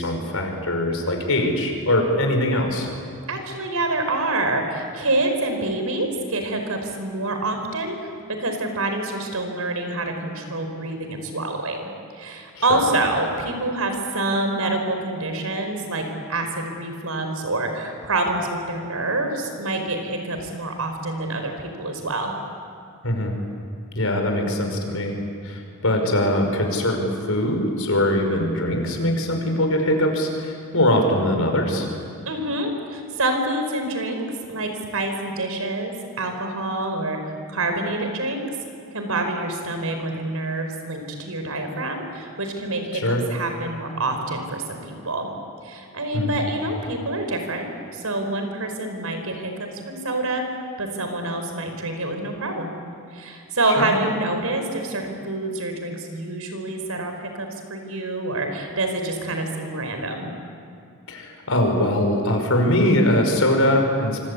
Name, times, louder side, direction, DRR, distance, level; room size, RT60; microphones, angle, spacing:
voice 1, 0.0-2.9 12.6-12.9 23.0-23.4 24.0-25.2 25.4-31.9 42.9-43.2 46.1-46.4 53.8-53.9 61.1-64.2, left 1 dB, 70° left, 3 dB, 5.4 m, -22 dB
voice 2, 3.3-11.9 12.2-21.5 21.8-22.3 32.2-38.4 38.9-45.3 45.6-50.4 50.8-52.7 53.1-60.3, right 2 dB, 85° right, 5 dB, 4.8 m, -27 dB
26.0 x 26.0 x 8.5 m, 2.3 s
head